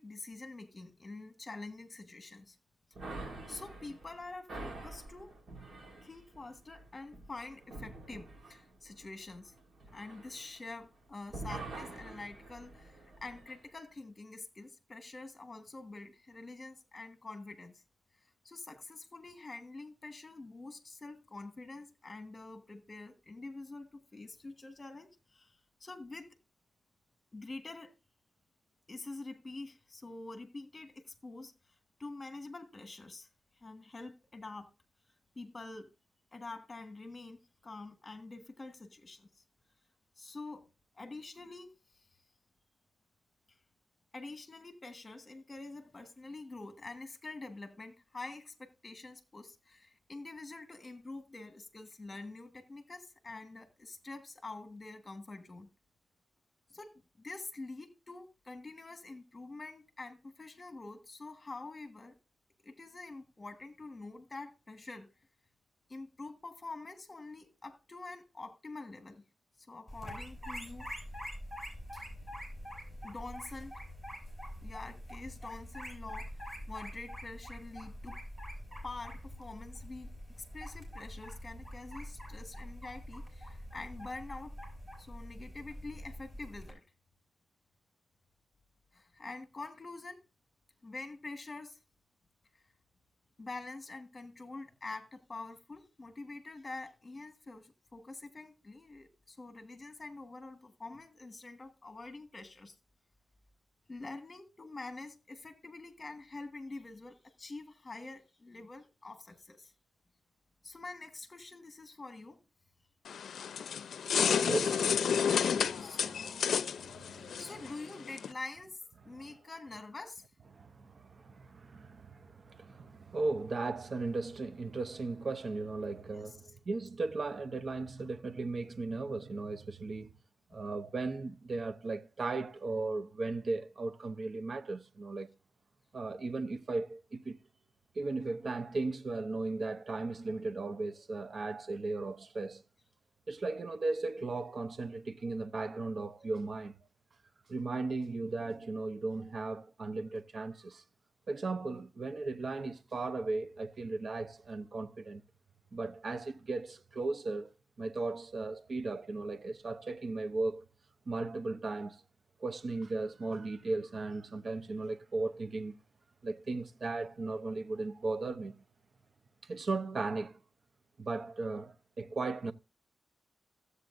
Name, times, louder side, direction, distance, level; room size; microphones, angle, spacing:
voice 1, 0.0-2.6 3.5-5.3 6.0-9.5 9.9-17.8 18.2-26.3 27.3-27.9 28.9-33.3 33.6-34.7 35.3-35.9 36.3-39.4 40.2-40.7 40.9-42.1 43.5-43.6 44.1-55.7 56.7-62.2 62.6-65.1 65.9-69.2 69.6-70.9 73.0-73.8 74.6-76.3 76.7-78.2 78.8-80.1 80.4-84.6 85.0-86.8 88.9-90.2 90.8-91.8 93.4-102.8 103.9-109.7 110.6-112.4 115.3-116.5 117.1-120.3 126.1-126.4, left 3 dB, 20° left, 1.5 m, -46 dB
Sampler Industry Crashes, 3.0-11.0 11.3-13.6, right 2 dB, 60° right, 3.9 m, -47 dB
sound 1, 69.9-86.7, equal, 10° right, 4.6 m, -45 dB
sound 2, 113.1-118.3, left 7 dB, 85° left, 0.5 m, -31 dB
voice 2, 114.4-115.9 116.8-117.4 120.5-130.1 130.5-135.3 135.9-137.4 137.9-142.6 143.3-146.8 147.5-150.8 151.3-155.2 155.7-157.5 157.8-160.6 161.1-162.0 162.4-165.8 166.2-168.5 169.4-170.4 171.0-172.5, right 3 dB, 45° right, 0.7 m, -36 dB
16.0 x 8.0 x 2.6 m
wide cardioid pair, 145°, 0 cm